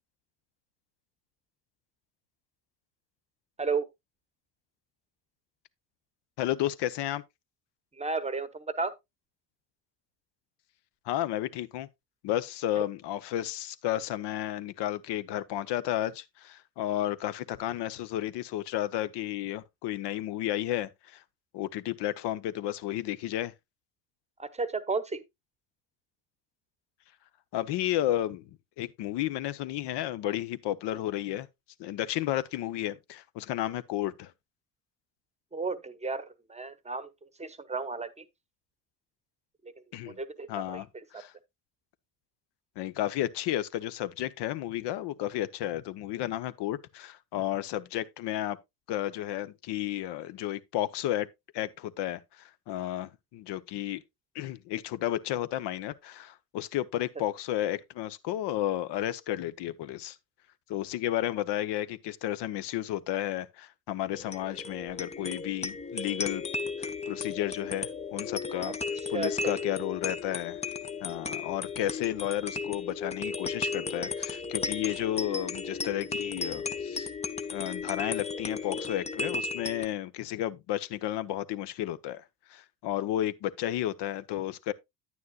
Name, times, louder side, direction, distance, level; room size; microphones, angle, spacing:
voice 1, 6.4-7.2 11.1-11.9 12.2-21.2 21.5-23.5 27.5-28.4 28.8-31.5 31.8-34.3 39.9-40.2 40.5-41.3 42.8-48.6 48.9-51.3 51.5-54.0 54.3-60.2 60.7-66.4 66.8-68.7 69.1-70.6 71.0-77.1 77.5-82.2 82.5-84.7, left 13 dB, 55° left, 0.8 m, -32 dB
voice 2, 8.0-8.9 12.8-12.9 24.4-25.2 35.5-37.1 37.4-38.2 39.6-40.8 41.1-41.2 69.1-69.3, right 4 dB, 15° right, 0.9 m, -33 dB
sound 1, 64.1-79.9, left 4 dB, 15° left, 0.5 m, -35 dB
9.6 x 9.4 x 2.3 m
hypercardioid pair, 70°, 49 cm